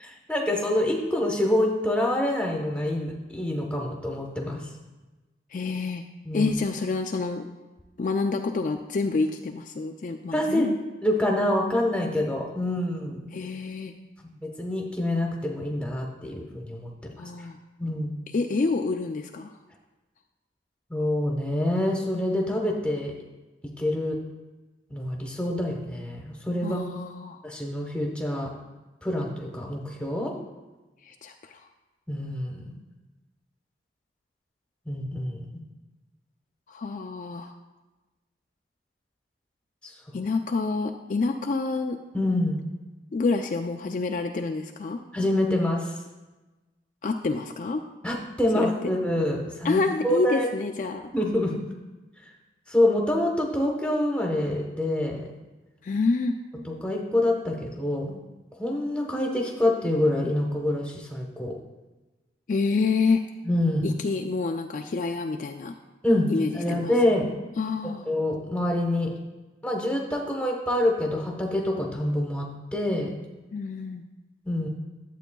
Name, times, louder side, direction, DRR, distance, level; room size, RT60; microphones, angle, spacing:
voice 1, 0.0-4.6 6.2-6.5 10.3-10.7 11.0-13.3 14.4-17.2 17.8-18.1 20.9-23.1 23.8-24.2 24.9-26.8 27.4-28.5 29.0-30.3 32.1-32.8 34.9-35.5 39.8-39.9 42.1-42.6 45.1-45.9 48.0-50.4 51.1-51.6 52.7-55.2 56.6-58.2 58.6-61.6 63.4-63.9 66.0-66.3 66.5-67.3 67.8-69.1 69.6-73.1 74.5-74.7, left 1 dB, 5° left, 0 dB, 1.0 m, -26 dB
voice 2, 5.5-6.0 6.3-7.5 8.0-10.8 13.3-13.9 17.2-17.6 18.3-19.5 26.6-27.4 31.0-31.6 36.7-37.5 40.1-42.0 43.1-45.0 47.0-47.8 48.5-48.9 49.6-51.1 55.8-56.3 62.5-63.2 63.8-65.7 66.3-66.9 67.6-68.0 73.5-74.0, left 3 dB, 45° left, 5 dB, 0.4 m, -28 dB
11.5 x 8.0 x 2.3 m, 1.2 s
head